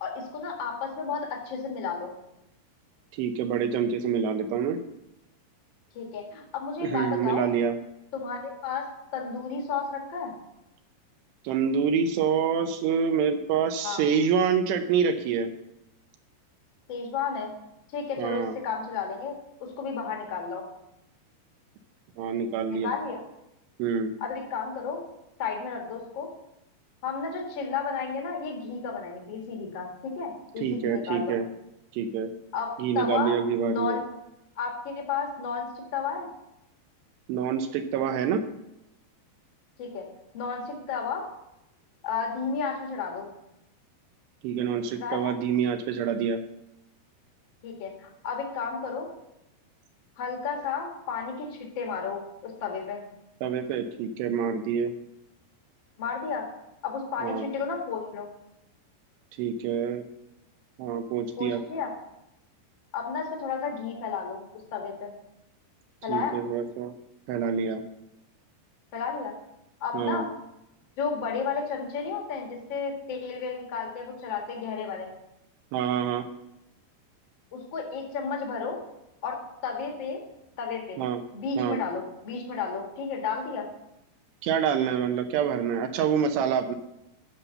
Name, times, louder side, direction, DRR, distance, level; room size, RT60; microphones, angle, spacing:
voice 1, 0.0-2.1 5.9-7.4 8.1-10.3 13.8-14.0 16.9-17.5 17.9-19.3 19.6-20.6 22.7-23.2 24.2-25.0 25.4-26.3 27.0-29.9 30.1-31.4 32.5-33.4 33.6-34.0 34.6-36.3 39.8-40.0 40.3-41.2 42.0-43.3 44.9-45.4 47.6-49.1 50.2-53.0 56.0-56.5 56.8-58.3 61.4-61.9 62.9-64.5 64.7-65.1 66.0-66.4 68.9-69.3 69.8-70.3 71.0-75.1 77.5-78.8 79.2-80.2 80.6-81.0 81.3-83.7, left 5 dB, 50° left, 1 dB, 1.4 m, -32 dB
voice 2, 3.1-4.8 6.8-7.7 11.4-15.5 18.2-18.6 22.2-22.9 23.8-24.1 30.6-31.5 31.9-32.3 32.8-34.0 37.3-38.4 44.4-46.4 53.4-54.9 57.2-57.5 59.4-60.0 60.8-61.6 66.1-66.9 67.3-67.8 69.9-70.3 75.7-76.2 81.0-81.2 81.6-81.8 84.4-86.7, right 7 dB, 80° right, 7 dB, 2.8 m, -26 dB
9.9 x 5.6 x 6.7 m, 0.87 s
omnidirectional pair, 5.0 m